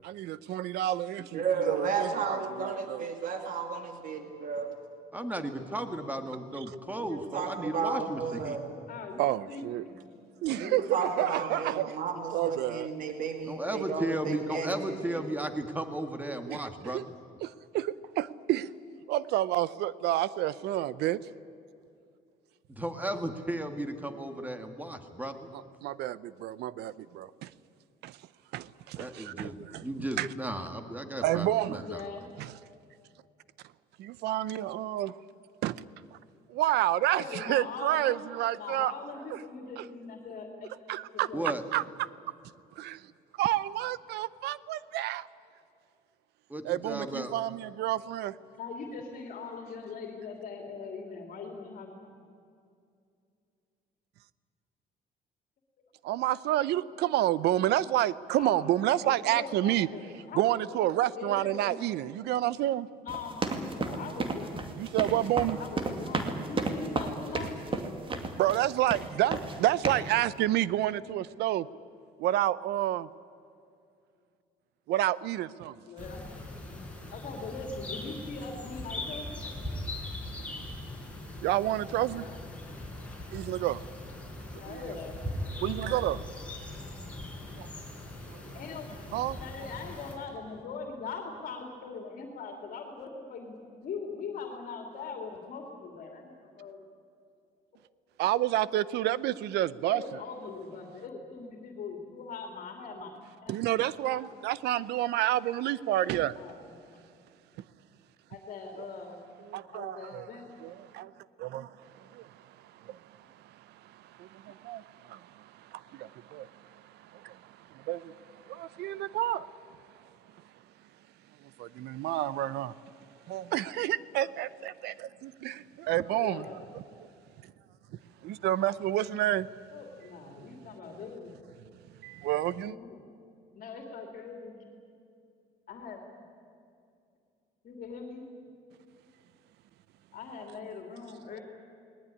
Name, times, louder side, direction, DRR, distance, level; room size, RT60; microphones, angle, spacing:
voice 1, 0.0-3.0 9.2-9.8 10.4-12.0 12.3-12.9 16.5-16.6 16.9-17.0 17.4-18.7 19.1-21.2 25.5-27.5 28.0-28.2 28.5-29.8 30.2-30.3 31.2-31.8 32.4-32.5 34.0-35.1 35.6-35.8 36.1-36.2 36.5-38.9 39.8-39.9 40.9-41.3 41.7-42.1 42.8-43.1 43.4-45.3 46.6-48.3 56.0-59.9 60.4-62.9 64.8-65.6 68.4-71.7 72.2-73.1 74.9-75.8 81.4-82.3 83.3-83.8 84.7-84.8 85.6-86.3 87.5-87.7 88.3-88.4 89.1-89.4 98.2-100.0 103.5-106.4 109.5-110.3 110.6-111.1 111.4-112.4 112.7-113.0 113.6-119.5 121.4-122.8 123.3-126.4 128.2-129.5 132.0-132.8, right 14 dB, 80° right, 19 dB, 0.7 m, -30 dB
voice 2, 1.3-4.7 7.0-8.7 10.6-14.7 15.1-15.2, right 5 dB, 50° right, 5 dB, 2.2 m, -33 dB
voice 3, 5.1-8.6 13.5-17.1 22.7-25.5 29.0-32.0 41.3-41.6 46.5-47.3, right 1 dB, 10° right, 7 dB, 2.0 m, -35 dB
voice 4, 8.9-9.2 9.5-10.0 10.5-10.8 31.9-32.3 37.1-38.2 38.6-40.8 41.3-41.6 48.6-52.1 58.4-58.5 58.9-59.0 59.2-60.4 60.7-60.8 61.1-61.9 63.0-64.9 65.6-67.5 75.9-76.3 77.1-79.4 82.0-82.4 84.5-85.1 88.5-88.9 89.4-93.6 93.8-96.8 99.9-103.1 103.4-103.5 104.1-104.2 104.8-104.9 106.4-106.7 108.3-109.2 109.7-110.5 126.2-126.6 129.7-131.3 132.7-133.0 133.5-134.6 135.7-136.0 137.6-138.3 140.1-141.4, left 5 dB, 55° left, 3 dB, 2.8 m, -41 dB
sound 1, 63.1-68.7 68.9-69.6 69.8-70.1, right 3 dB, 30° right, 2.3 m, -32 dB
sound 2, 76.0-90.1, left 1 dB, 5° left, 5.5 m, -40 dB
19.5 x 19.5 x 9.9 m, 2.4 s
cardioid pair, 110°, 17 cm